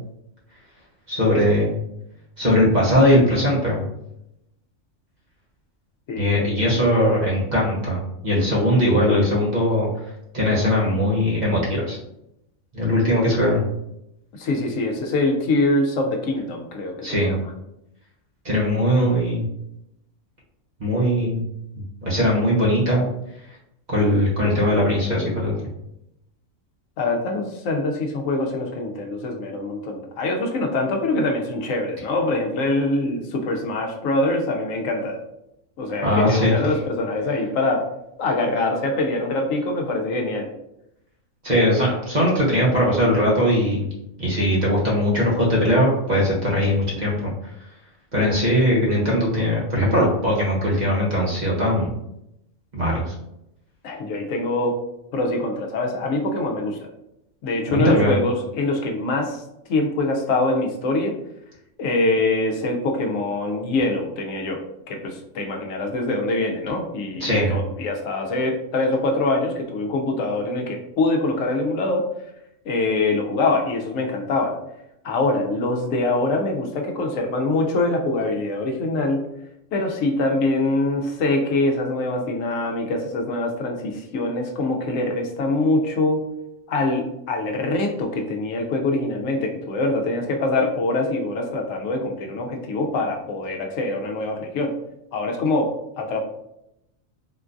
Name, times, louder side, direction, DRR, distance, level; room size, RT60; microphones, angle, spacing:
voice 1, 1.1-1.8 2.4-3.8 6.2-9.9 10.3-12.0 12.7-13.6 17.0-17.3 18.4-19.4 20.8-21.4 22.0-23.0 23.9-25.5 36.0-36.6 41.4-43.9 44.2-47.3 48.1-51.9 52.7-53.1 57.7-58.2 67.2-67.5, left 1 dB, 40° right, -5 dB, 0.8 m, -20 dB
voice 2, 14.3-17.5 27.0-35.2 35.8-37.9 38.2-40.5 53.8-54.8 55.1-56.8 57.4-59.4 59.7-61.2 61.8-64.6 64.9-72.0 72.7-74.5 75.0-79.2 79.7-86.3 86.7-94.7 95.1-96.2, left 2 dB, 75° left, 2 dB, 1.0 m, -24 dB
3.8 x 2.3 x 2.5 m, 0.82 s
omnidirectional pair, 1.4 m